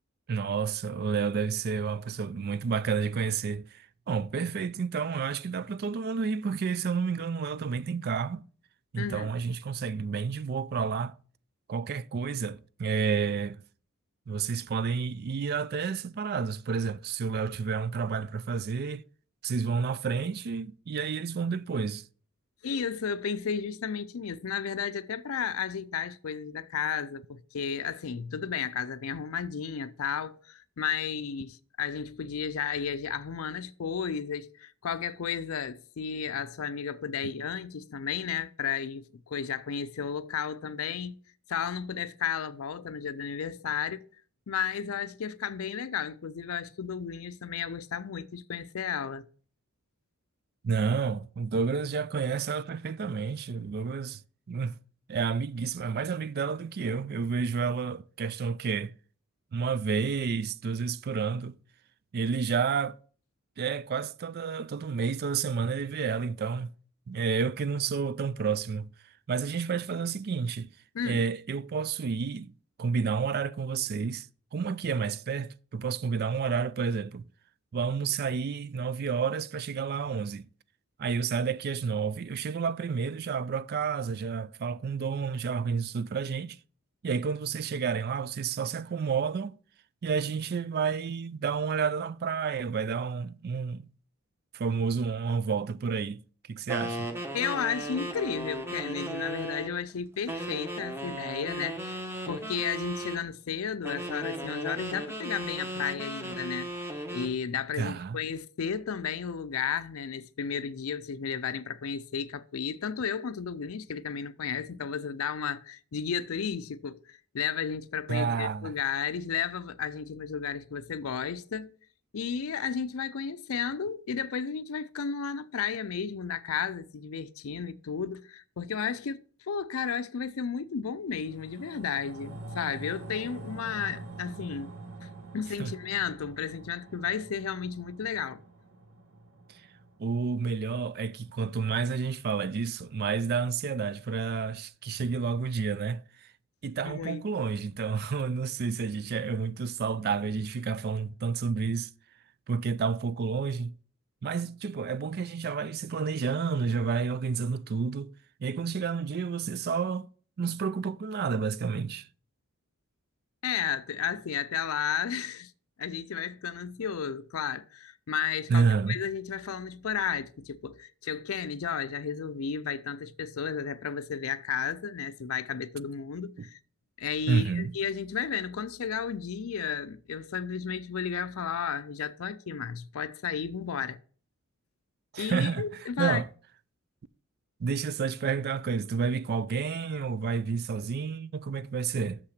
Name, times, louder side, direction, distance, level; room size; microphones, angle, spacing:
voice 1, 0.3-8.4 8.9-11.2 11.7-13.6 14.3-19.0 19.4-22.0 50.6-54.2 54.5-54.8 55.1-58.9 59.5-61.6 62.1-63.0 63.6-66.7 67.1-68.9 69.3-70.7 71.0-72.5 72.8-74.3 74.5-77.3 77.7-80.5 81.0-86.6 87.0-89.6 90.0-93.9 94.5-96.2 96.5-97.1 107.8-108.2 118.1-118.7 135.6-135.7 139.5-139.6 140.0-146.0 146.6-151.9 152.5-153.7 154.2-158.1 158.4-160.1 160.4-162.1 168.5-169.0 177.3-177.7 185.1-185.6 186.0-186.3 187.6-192.2, right 5 dB, 50° right, 0.4 m, -30 dB
voice 2, 9.0-9.3 22.6-41.2 41.5-44.1 44.5-49.3 70.9-71.2 97.3-102.0 102.3-106.7 107.1-121.7 122.1-134.7 135.0-135.1 135.3-138.4 146.8-147.2 163.4-165.5 165.8-176.6 177.0-184.0 185.2-186.2, left 7 dB, 90° left, 0.5 m, -33 dB
sound 1, 96.7-99.8 100.3-103.2 103.8-107.4, right 1 dB, 10° right, 1.1 m, -36 dB
sound 2, 131.1-141.7 142.0-142.1, right 2 dB, 80° right, 1.5 m, -46 dB
6.7 x 5.7 x 6.5 m
head